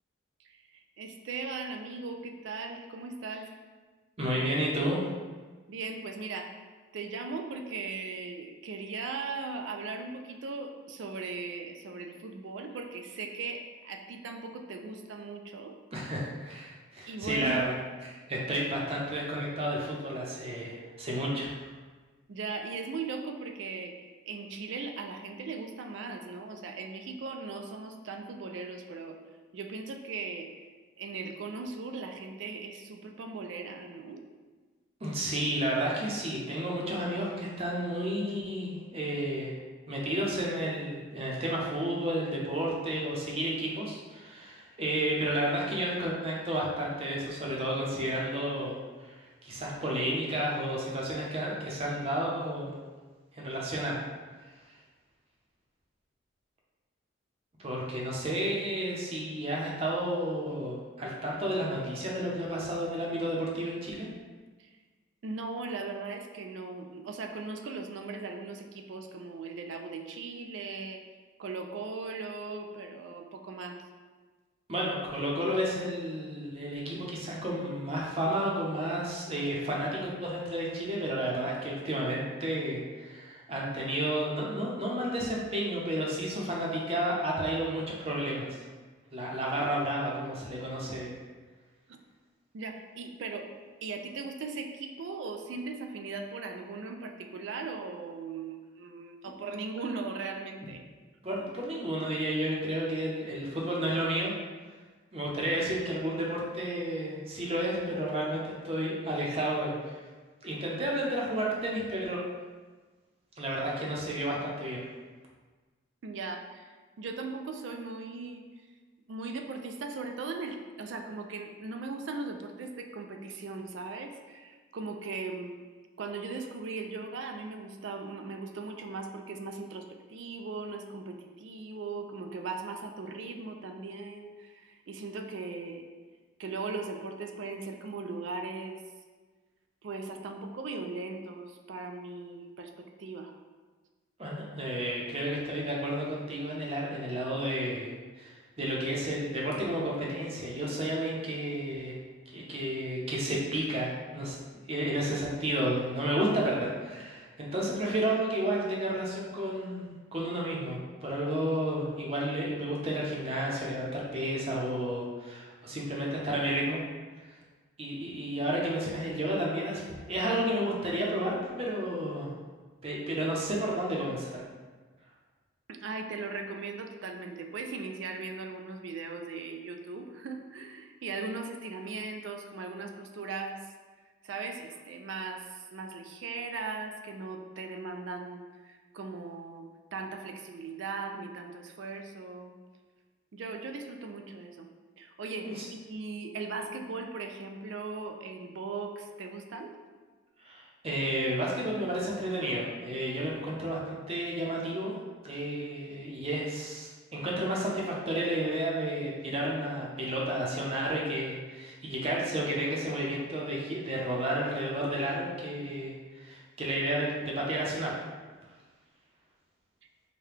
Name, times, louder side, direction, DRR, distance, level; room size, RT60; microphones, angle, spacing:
voice 1, 0.4-3.5 5.7-6.5 6.9-15.8 17.1-17.6 22.3-29.2 29.5-30.7 31.0-34.2 64.6-64.7 65.2-71.0 71.4-73.8 91.9-92.0 92.5-93.5 93.8-100.8 116.0-118.4 119.1-125.6 126.0-135.9 136.4-138.8 139.8-143.3 175.7-183.7 184.2-192.6 193.3-194.7 195.0-199.8, right 4 dB, 65° right, 4 dB, 0.3 m, -39 dB
voice 2, 4.2-5.0 15.9-17.7 18.0-21.7 35.0-39.6 39.9-52.7 53.3-54.0 57.6-64.1 74.7-88.6 89.1-91.1 101.2-104.3 105.1-110.1 110.4-112.2 113.4-114.8 144.2-152.0 152.3-154.4 154.7-166.8 167.2-167.4 167.8-172.3 172.8-174.4 195.4-195.7 200.4-217.9, right 1 dB, 30° right, -3 dB, 0.6 m, -32 dB
4.7 x 2.2 x 3.3 m, 1.4 s
head